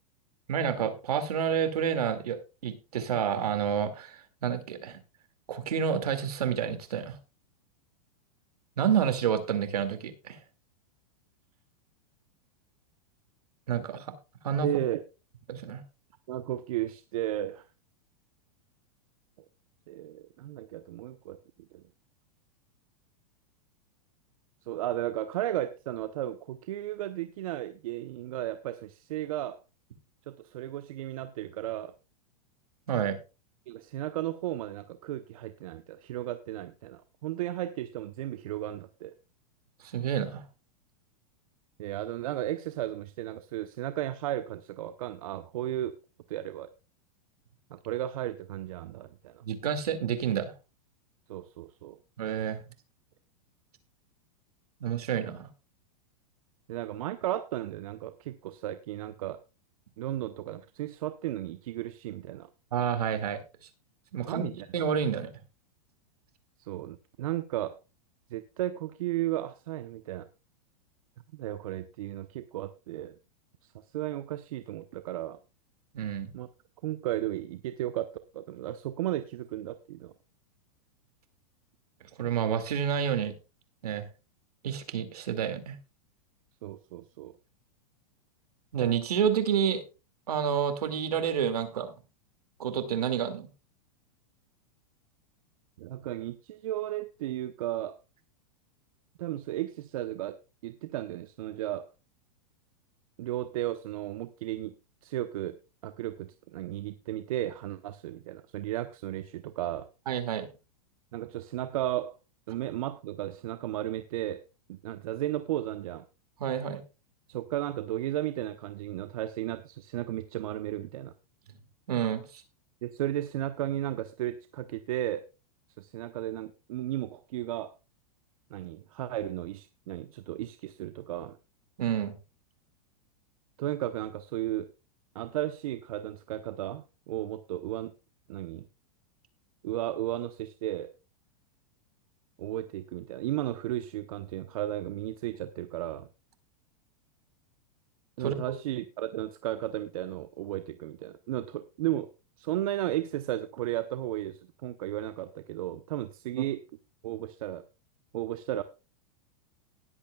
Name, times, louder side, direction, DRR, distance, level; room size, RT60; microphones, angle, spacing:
voice 1, 0.5-5.0 5.5-7.2 8.8-10.4 13.7-14.1 14.4-14.7 15.5-15.8 32.9-33.2 39.8-40.4 49.4-50.5 52.2-52.6 54.8-55.5 62.7-63.4 64.1-65.3 75.9-76.3 82.2-83.3 83.8-84.1 84.6-85.8 88.7-89.8 90.3-91.9 92.6-93.5 110.1-110.5 116.4-116.8 121.9-122.2 131.8-132.1 148.2-148.4, right 8 dB, 85° right, 8 dB, 2.3 m, -29 dB
voice 2, 14.6-15.0 16.3-17.7 19.9-21.4 21.7-21.8 24.7-29.6 30.3-31.9 33.7-39.1 41.8-45.9 46.3-46.7 47.7-49.4 51.3-52.0 56.7-59.4 60.0-62.5 64.2-64.5 66.6-67.8 68.3-70.3 71.3-73.1 73.6-75.4 76.3-76.5 76.8-80.1 86.6-87.3 95.8-98.0 99.2-101.9 103.2-104.7 105.0-105.6 105.8-109.9 111.1-112.2 112.5-114.4 114.7-116.1 117.3-121.1 122.8-125.3 125.8-127.7 128.5-131.4 133.6-134.7 135.1-137.9 138.3-138.7 139.6-140.9 142.4-146.1 148.2-152.1 152.4-156.6 157.0-157.6 158.1-158.6, right 13 dB, 70° right, 10 dB, 0.9 m, -34 dB
19.5 x 8.3 x 2.3 m, 0.29 s
hypercardioid pair, 125°, 19 cm